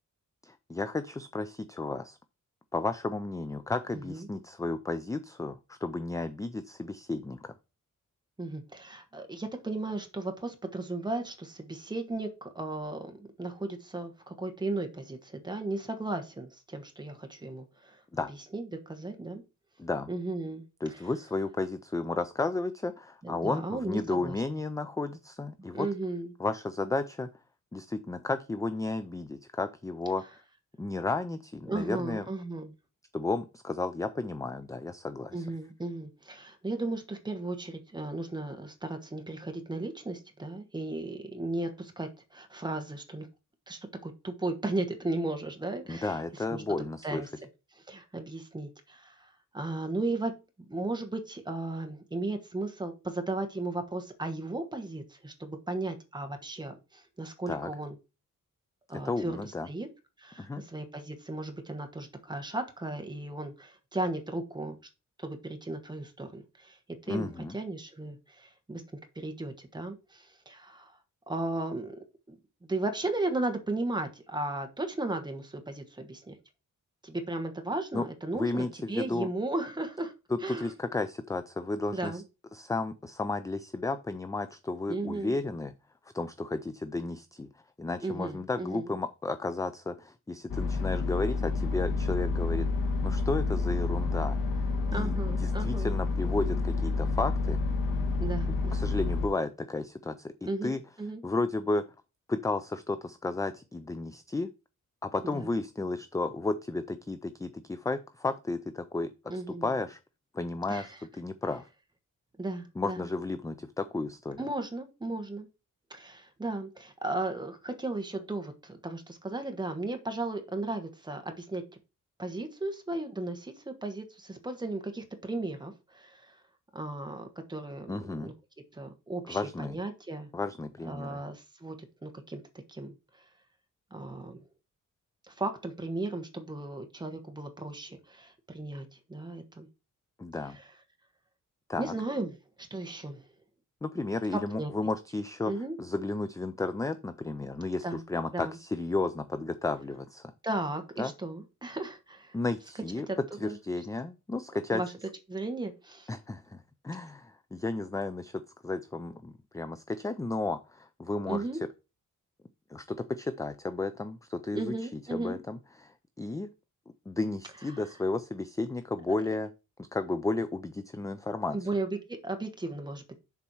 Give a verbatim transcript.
Я хочу спросить у вас, по вашему мнению, как Мгм. объяснить свою позицию, чтобы не обидеть собеседника? Мгм. Э, я так понимаю, что вопрос подразумевает, что собеседник, а, находится в какой-то иной позиции, да, не согласен с тем, что я хочу ему Да, объяснить, доказать, да? да. Мгм. То есть вы свою позицию ему рассказываете, а Да, он а в он не согласен. недоумении находится. И вот Мгм. ваша задача действительно, как его не обидеть, как его не ранить, и, Ага, наверное, ага. чтобы он сказал, я понимаю, да, я согласен. Мгм, мгм. Ну, я думаю, что в первую очередь, а, нужно стараться не переходить на личности, да, и не отпускать фразы, что ну ты что такой тупой, понять это не можешь, да, Да, если это мы что-то больно пытаемся слышать. объяснить. А, ну и во может быть, а, имеет смысл позадавать ему вопрос о его позиции, чтобы понять, а вообще, насколько Так, он, а, это умно, твёрдо да. стоит на Мгм. своей позиции. Может быть, она тоже такая шаткая, и он тянет руку, чтобы перейти на твою сторону. И ты ему Мгм. протянешь, и вы быстренько перейдете, да. Ам, да и вообще, наверно, надо понимать, а точно надо ему свою позицию объяснять? Тебе прям это важно, Ну, это вы нужно имеете в тебе, виду, ему? тут, тут ведь какая ситуация? Вы должны Да. с- сам, сама для себя понимать, что вы Мгм. уверены в том, что хотите донести. Иначе Мгм. можно так Мгм. глупым оказаться, если ты начинаешь говорить, а тебе человек говорит, ну что это за ерунда? И Ага, ага. действительно приводит какие-то факты, Да, к да. сожалению, бывает такая ситуация, и Мгм. ты Мгм. вроде бы пытался что-то сказать и донести, а потом Да. выяснилось, что вот тебе такие, такие, такие фак- факты, и ты такой Мгм. отступаешь, понимая, что ты не прав. Да, Можно да. же влипнуть и в такую историю. Можно, можно. Да, а, хотела еще до вот того, что сказали. Да, мне, пожалуй, нравится объяснять позицию свою, доносить свою позицию с использованием каких-то примеров, а, которые, м, Мгм. ну, какие-то общие Важны, понятия, важны примеры. а, сводят, ну, каким-то таким, а, фактом, примером, чтобы человеку было проще принять, да, это. Да, Не так. знаю, что еще. Ну, примеры, или Как му- не вы можете обидеть? еще Мгм. заглянуть в интернет, например, ну, если Да, уж прямо да. так серьезно подготавливаться, Так, и да, что? найти Скачать оттуда ш подтверждение, ну, скачать. вашу точку зрения? Я не знаю насчет сказать вам м, прямо скачать, но вы Мгм, можете что-то почитать об этом, что-то мгм, изучить об мгм. этом и донести до своего собеседника более, ну, как бы более убедительную информацию. Более объекти объективно, может быть.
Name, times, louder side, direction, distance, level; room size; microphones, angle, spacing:
voice 1, 0.4-2.2 2.7-7.5 18.1-18.3 19.8-20.1 20.8-25.9 26.4-27.3 27.7-30.2 30.8-32.2 33.1-35.5 45.9-47.2 57.5-57.7 59.0-59.7 60.4-60.6 67.1-67.6 77.9-78.0 78.3-79.3 80.3-82.2 82.5-85.7 86.1-87.5 87.8-92.7 93.0-94.4 94.9-97.6 98.7-100.8 101.2-101.8 102.3-104.5 105.0-109.1 109.6-110.0 110.3-111.7 112.8-114.4 127.9-128.3 129.3-129.8 130.3-131.2 140.2-140.6 141.7-141.9 143.8-145.5 145.8-150.2 151.0-151.1 152.3-153.1 153.4-154.8 156.1-156.6 156.8-158.3 158.6-161.5 162.7-165.9 166.2-166.5 167.1-169.5 169.9-171.6, left 3 dB, 10° left, 0.4 m, -33 dB
voice 2, 3.9-4.3 8.4-19.4 20.1-20.6 20.9-21.0 23.2-24.4 25.7-26.3 31.7-32.7 35.3-43.3 43.7-46.6 47.0-47.3 47.7-50.3 50.7-57.9 58.9-59.9 60.2-64.7 65.2-66.8 67.1-68.8 69.1-71.0 71.3-72.3 72.7-76.3 77.0-80.1 80.4-80.7 81.9-82.2 84.9-85.3 88.0-88.9 94.9-95.9 98.2-98.8 100.4-101.2 105.2-105.5 109.3-109.7 110.7-111.0 112.4-113.0 114.4-115.5 115.9-121.6 122.2-126.4 126.7-128.3 128.7-130.3 130.8-131.8 132.0-132.4 132.7-132.9 133.9-134.4 135.3-139.7 140.4-140.7 141.8-143.2 144.3-144.7 145.5-145.8 147.8-148.0 148.3-148.6 150.4-152.4 153.1-153.2 153.4-153.6 154.7-154.9 155.3-156.1 161.3-161.6 164.5-165.4 167.7-167.8 171.5-173.2, right 2 dB, 15° right, 1.2 m, -35 dB
sound 1, 90.5-99.3, left 3 dB, 85° left, 1.7 m, -29 dB
7.0 x 4.3 x 4.6 m
wide cardioid pair, 155°, 32 cm